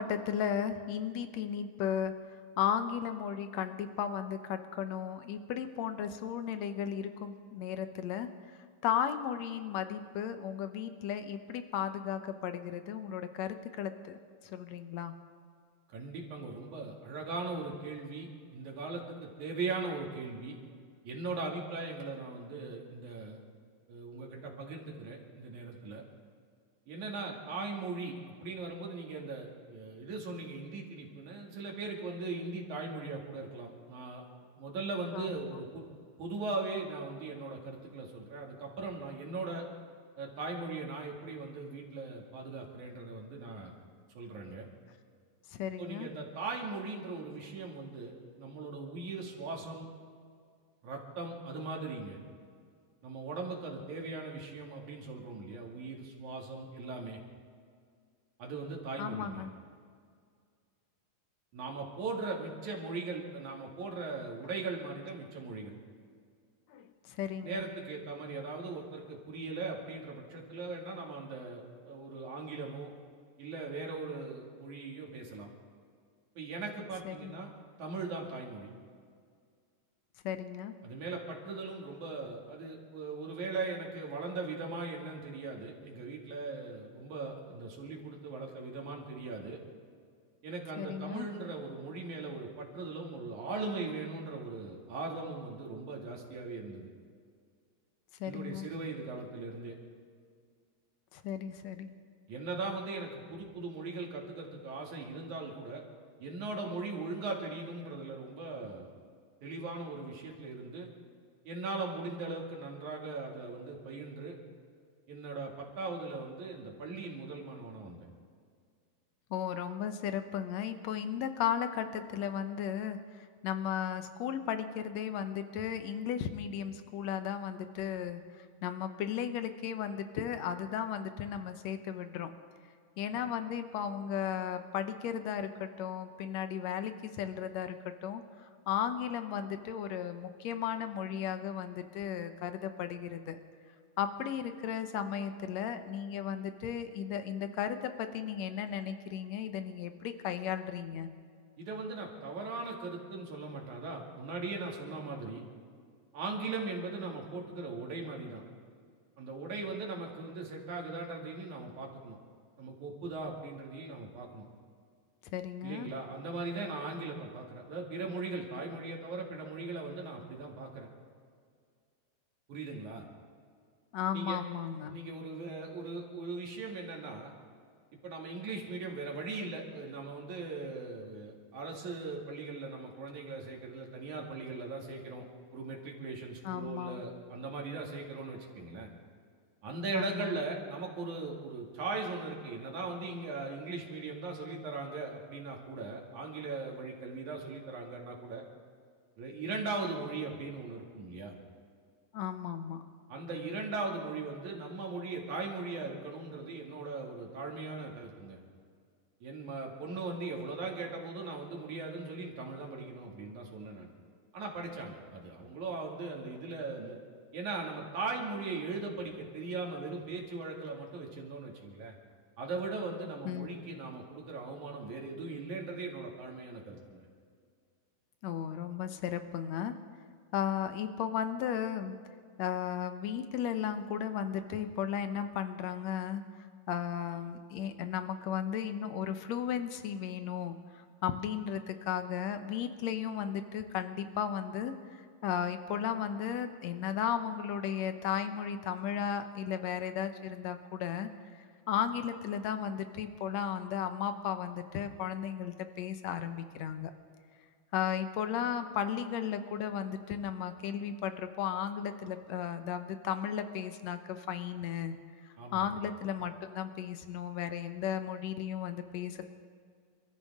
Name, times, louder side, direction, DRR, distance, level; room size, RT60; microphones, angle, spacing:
voice 1, 0.0-2.1 2.6-8.3 8.8-15.1 35.1-35.6 45.5-46.1 59.0-59.5 66.7-67.6 77.1-77.4 80.2-80.7 90.8-91.3 98.2-98.7 101.1-102.0 119.3-132.3 133.0-143.4 144.0-151.1 165.3-165.9 173.9-175.0 186.4-187.0 189.9-190.4 202.1-202.8 223.3-223.5 228.2-229.7 230.3-231.9 232.4-256.9 257.7-265.0 265.5-269.4, left 9 dB, 70° left, 9 dB, 1.7 m, -35 dB
voice 2, 15.9-20.6 21.0-23.4 23.9-26.0 26.9-28.2 28.4-34.2 34.6-35.9 36.2-39.7 40.2-43.8 44.2-44.7 45.8-49.9 50.8-52.2 53.0-57.2 58.4-59.4 61.5-65.8 67.4-72.9 73.4-75.5 76.4-77.5 77.8-78.7 80.8-89.6 90.4-96.9 98.2-99.8 102.3-105.8 106.2-108.9 109.4-110.9 111.5-114.4 115.1-118.1 133.1-133.2 151.6-155.4 156.1-158.4 159.2-162.2 162.6-164.5 165.6-170.9 172.5-173.0 174.1-174.4 174.9-177.3 178.0-185.3 185.5-188.9 189.6-198.5 199.2-201.3 203.1-208.4 209.2-213.9 214.3-217.0 217.3-221.9 222.4-227.0 265.4-265.8, right 3 dB, 60° right, 0 dB, 3.6 m, -39 dB
28.0 x 14.0 x 3.6 m, 2.1 s
omnidirectional pair, 3.9 m